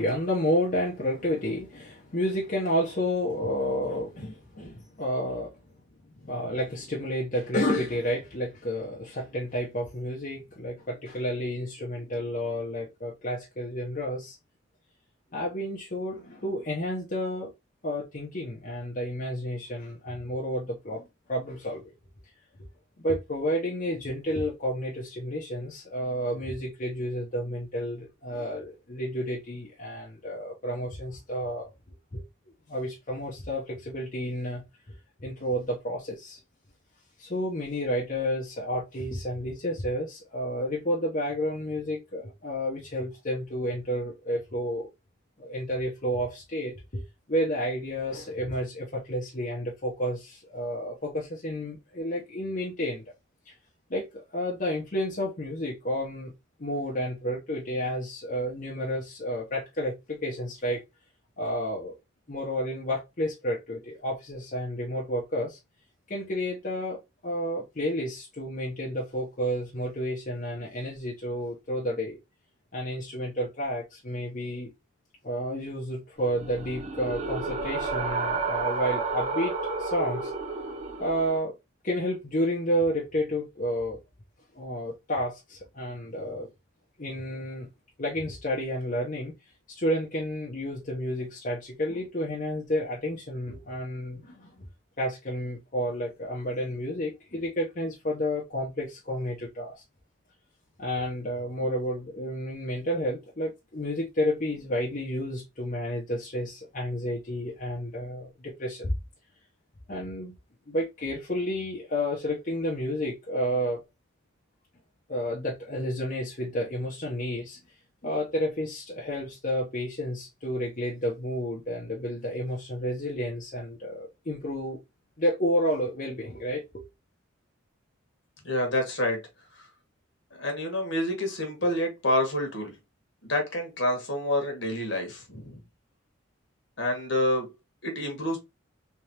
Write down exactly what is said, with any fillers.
On the mood and productivity, music can also uh, uh, uh, like stimulate the creativity, right? Like uh, certain type of music, like particularly instrumental or like uh, classical genres, have been shown to enhance the uh, thinking and the imagination and moreover the pro- problem solving. By providing a gentle cognitive stimulations, uh, music reduces the mental uh, rigidity and uh, promotions the uh, which promotes the flexibility in uh, in throughout the process. So many writers, artists, and researchers uh, report the background music, uh, which helps them to enter a flow, enter a flow of state where the ideas emerge effortlessly and the focus uh, focuses in like in maintained. Like uh, the influence of music on mood and productivity has uh, numerous uh, practical applications, like uh, moreover in workplace productivity, offices and remote workers can create a, uh playlist to maintain the focus, motivation, and energy to through the day. And instrumental tracks may be uh, used for the deep uh, concentration, uh, while upbeat songs uh, can help during the repetitive uh, uh, tasks. And uh, in like in study and learning, student can use the music strategically to enhance their attention. And classical or like embedded music is recognized for the complex cognitive tasks. And uh, moreover in mental health, like music therapy is widely used to manage the stress, anxiety, and uh, depression. And by carefully uh, selecting the music uh, uh, that resonates with the emotional needs, uh, therapist helps the patients to regulate the mood and build the emotional resilience and uh, improve their overall well-being, right? Yeah, that's right. And you know, music is simple yet powerful tool that can transform our daily life, and uh, it improves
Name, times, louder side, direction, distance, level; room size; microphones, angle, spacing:
voice 1, 0.0-5.6 6.2-14.4 15.3-17.5 17.8-21.9 23.0-31.7 32.1-32.2 32.7-34.9 35.2-36.4 37.2-44.9 45.4-47.0 47.3-53.0 53.5-53.6 53.9-56.3 56.6-60.8 61.4-62.0 62.3-65.6 66.1-72.2 72.7-74.7 75.2-79.5 79.8-80.3 81.0-81.5 81.8-84.0 84.5-86.5 87.0-87.7 88.0-89.3 89.7-94.7 95.0-99.7 100.8-108.9 109.9-110.3 110.7-113.8 115.1-117.6 118.0-124.8 125.2-126.8, equal, 40° left, 0.9 m, -31 dB
Scary Monster, 76.2-81.4, right 4 dB, 30° right, 0.7 m, -31 dB
voice 2, 128.4-129.2 130.4-132.7 133.2-135.6 136.8-137.5 137.8-138.4, left 1 dB, 60° left, 1.4 m, -28 dB
3.4 x 3.4 x 2.9 m
head